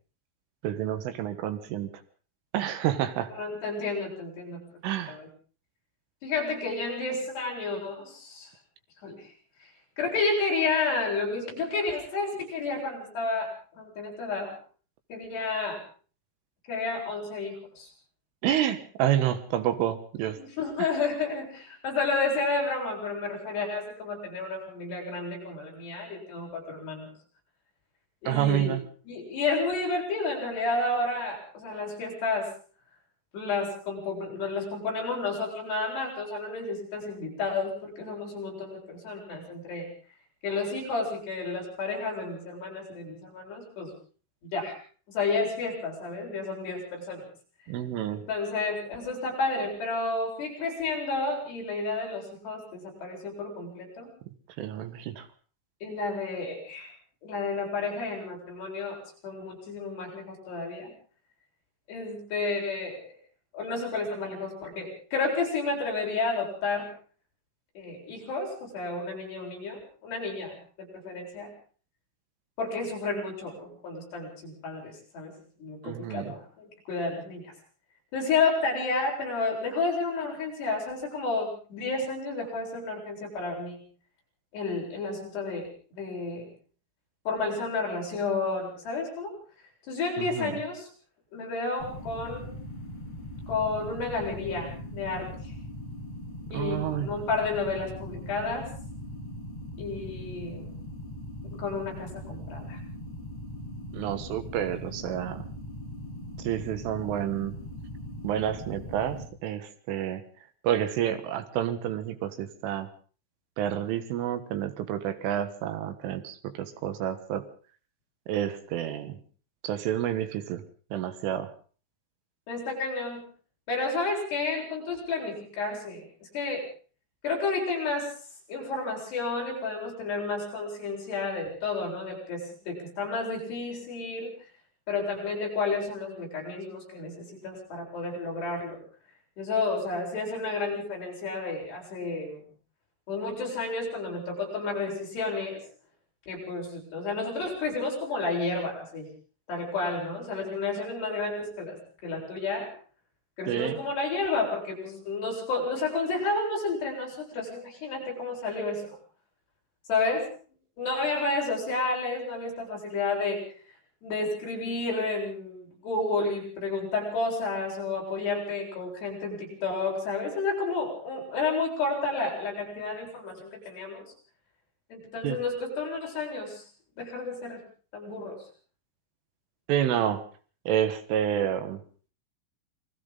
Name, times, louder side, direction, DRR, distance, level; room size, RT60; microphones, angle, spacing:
voice 1, 0.6-1.9 2.5-3.3 4.8-5.2 18.4-20.4 28.3-28.8 47.7-48.2 54.6-55.3 75.8-76.3 90.2-90.5 96.5-97.1 103.9-105.5 106.5-107.5 108.2-110.2 110.6-112.9 113.6-117.5 118.3-119.2 119.6-120.6 120.9-121.5 153.5-153.8 175.2-175.4 179.7-180.2 180.7-181.8, right 11 dB, 80° right, 10 dB, 4.0 m, -29 dB
voice 2, 3.3-4.6 5.1-5.3 6.2-8.5 9.0-9.3 10.0-14.5 15.1-15.8 16.7-17.9 20.4-27.1 28.2-28.8 29.1-32.5 33.3-39.9 40.4-43.9 44.5-44.7 45.1-47.2 48.1-54.1 55.8-56.9 57.2-59.0 59.2-60.9 61.9-63.0 63.5-66.9 67.8-71.5 72.6-75.3 75.6-77.5 78.1-83.8 84.5-86.5 87.3-89.4 89.9-90.9 91.3-92.5 93.5-95.3 96.5-98.7 99.8-100.7 101.5-102.8 122.5-123.3 123.7-126.7 127.2-128.1 128.5-134.3 134.9-138.8 139.4-142.4 143.1-145.6 146.3-149.1 149.5-152.7 153.4-159.0 159.9-160.3 160.8-163.4 164.0-174.1 174.9-176.6 177.0-177.6 177.9-178.4, left 3 dB, 55° left, -1 dB, 10.0 m, -31 dB
sound 1, 91.8-109.3, left 1 dB, 35° left, 5.5 m, -40 dB
28.5 x 22.5 x 4.0 m, 0.42 s
omnidirectional pair, 5.7 m